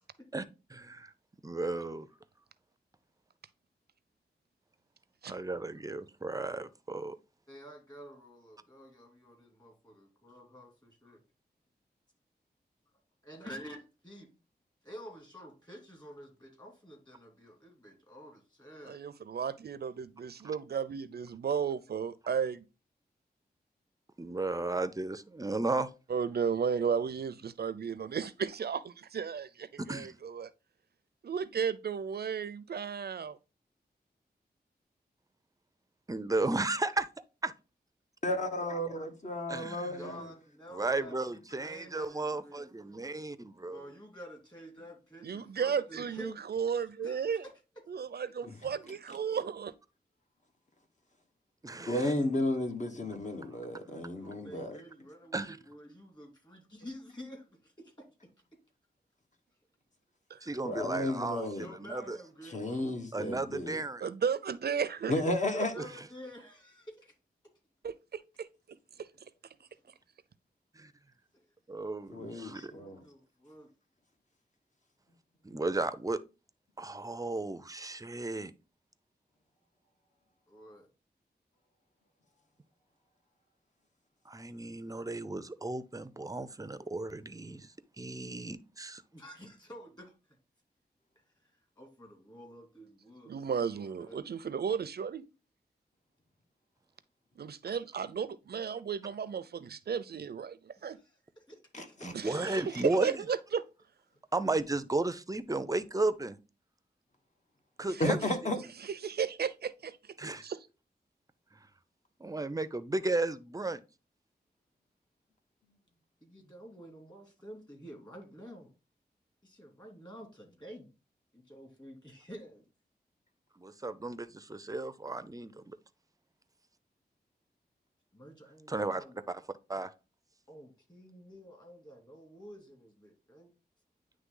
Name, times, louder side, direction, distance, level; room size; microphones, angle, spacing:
voice 1, 0.7-1.1 1.4-2.1 5.3-7.2 24.2-25.9 29.8-30.2 36.1-37.1 37.4-37.5 39.5-40.0 40.7-43.8 51.6-52.1 55.3-55.6 60.4-62.2 63.1-64.0 70.8-70.9 71.7-72.7 75.4-76.2 76.8-78.5 84.3-89.0 102.0-103.2 104.3-106.4 107.8-108.3 110.2-110.4 111.5-111.6 112.2-113.8 123.6-125.8 128.7-129.4 129.7-129.9, right 2 dB, 20° right, 0.5 m, -34 dB
voice 2, 7.5-11.2 13.2-14.3 14.8-19.0 40.0-42.6 43.7-46.4 47.0-47.5 54.1-58.3 61.6-62.7 65.5-67.1 72.3-73.7 80.5-80.9 89.1-90.1 91.8-94.2 100.8-101.6 101.9-102.0 116.2-118.7 119.4-120.9 121.3-122.7 128.1-129.2 130.5-133.5, equal, 25° left, 2.6 m, -50 dB
voice 3, 18.9-22.7 26.1-30.5 31.2-33.4 45.2-47.4 47.9-49.7 60.3-60.4 64.0-65.1 65.6-65.9 67.8-68.5 69.0-69.1 93.3-95.2 97.4-101.0 102.1-103.6 107.9-108.0 108.8-110.6, right 7 dB, 70° right, 0.5 m, -34 dB
voice 4, 38.2-40.2 48.4-48.5 51.8-54.8 60.6-61.7 62.5-63.8 65.1-65.7 72.1-73.0 101.7-102.1 108.0-108.6, left 1 dB, 45° left, 1.3 m, -33 dB
9.5 x 3.3 x 3.8 m
wide cardioid pair, 90°, 17 cm